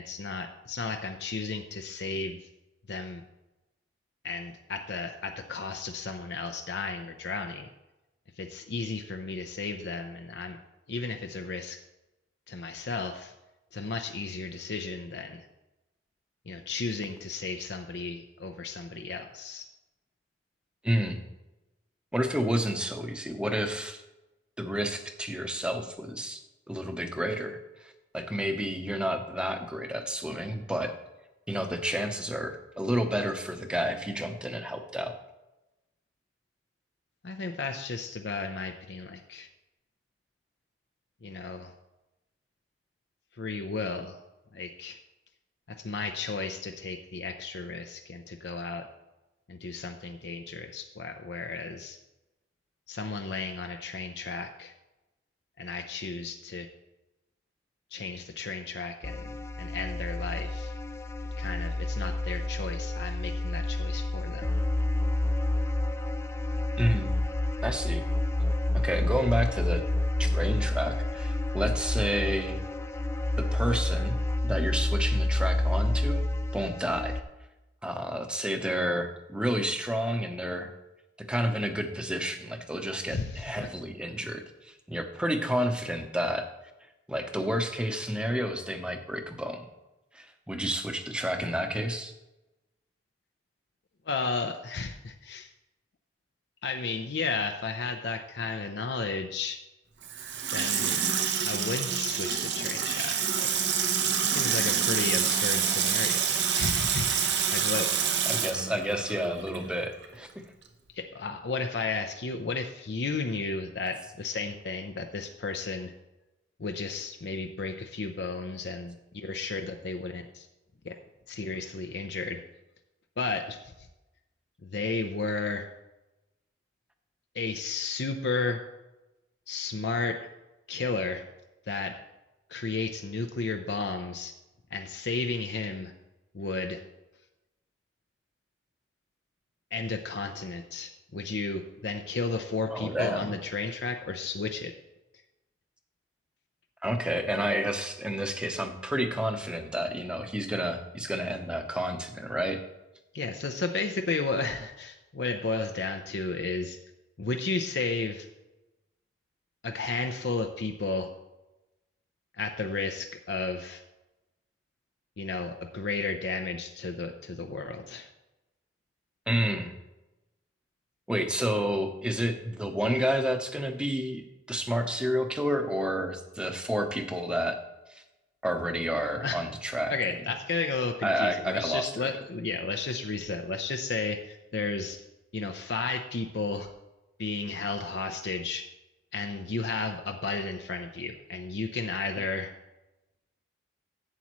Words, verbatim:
It's not it's not like I'm choosing to save them and at the at the cost of someone else dying or drowning. If it's easy for me to save them, and I'm even if it's a risk to myself, it's a much easier decision than, you know, choosing to save somebody over somebody else. Mm. What if it wasn't so easy? What if the risk to yourself was a little bit greater? Like maybe you're not that great at swimming, but you know the chances are a little better for the guy if you jumped in and helped out. I think that's just about, in my opinion, like, you know, free will. Like, that's my choice to take the extra risk and to go out and do something dangerous. Whereas someone laying on a train track and I choose to change the train track and, and end their life, kind of, it's not their choice. I'm making that choice for them. Mm, I see. Okay, going back to the train track, let's say the person that you're switching the track onto, boom, died. Uh, let's say they're really strong and they're they're kind of in a good position, like they'll just get heavily injured. And you're pretty confident that, like, the worst case scenario is they might break a bone. Would you switch the track in that case? Well, I mean, yeah, if I had that kind of knowledge, then I wouldn't switch the train track. Seems like a pretty absurd scenario. Like, what? I guess, I guess, yeah, a little bit. Yeah, uh, what if I ask you, what if you knew that the same thing, that this person would just maybe break a few bones and you're sure that they wouldn't get seriously injured, but they were a super smart killer that creates nuclear bombs, and saving him would end a continent? Would you then kill the four people oh, on the train track or switch it? Okay, and I guess in this case, I'm pretty confident that, you know, he's gonna he's gonna end that continent, right? Yeah. So so basically, what what it boils down to is, would you save a handful of people at the risk of, you know, a greater damage to the to the world? Mm. Wait, so is it the one guy that's gonna be the smart serial killer, or the four people that already are on the track? Okay, that's getting a little confusing. I, I, I got let's lost. Just, let, yeah, let's just reset. Let's just say there's, you know, five people being held hostage, and you have a button in front of you, and you can either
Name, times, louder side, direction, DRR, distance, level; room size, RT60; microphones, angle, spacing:
voice 1, 0.0-2.5 2.9-3.2 4.2-7.7 8.4-10.6 10.9-11.8 12.5-13.3 13.7-15.4 16.5-19.7 37.2-39.5 41.2-41.7 43.3-44.2 44.5-45.0 45.8-48.8 49.5-52.0 52.9-54.7 55.6-56.7 57.9-60.7 61.4-64.5 83.1-83.7 94.1-95.5 96.6-99.6 100.5-101.1 101.4-103.5 104.2-107.9 110.9-115.9 116.6-120.5 120.8-121.0 121.3-122.4 123.2-123.9 124.6-125.7 127.3-128.6 129.5-130.3 130.7-131.2 131.7-132.0 132.5-134.3 134.7-135.9 136.3-136.8 139.7-144.7 153.1-156.8 157.2-158.3 159.6-161.1 162.3-163.8 165.2-168.1 179.2-179.3 179.9-185.0 185.3-186.7 187.2-188.6 189.1-192.5, left 4 dB, 65° left, 5 dB, 0.6 m, -33 dB
voice 2, 20.8-21.2 22.1-24.0 24.6-26.4 26.7-30.9 31.5-35.1 66.8-67.1 67.6-68.0 68.7-69.8 70.2-72.6 73.4-76.2 76.5-77.2 77.8-80.7 81.2-86.5 87.1-89.7 90.1-92.1 108.2-110.4 142.7-143.3 146.8-152.6 169.3-169.7 171.1-177.6 177.9-178.0 178.4-179.9 181.0-182.1, equal, 5° right, 6 dB, 0.8 m, -30 dB
sound 1, 59.0-77.2, left 1 dB, 15° left, 0.4 m, -29 dB
Water tap faucet / Sink (filling or washing), 100.0-109.7 110.0-110.1, right 7 dB, 70° right, 1.0 m, -27 dB
11.0 x 8.4 x 3.1 m, 1.0 s
head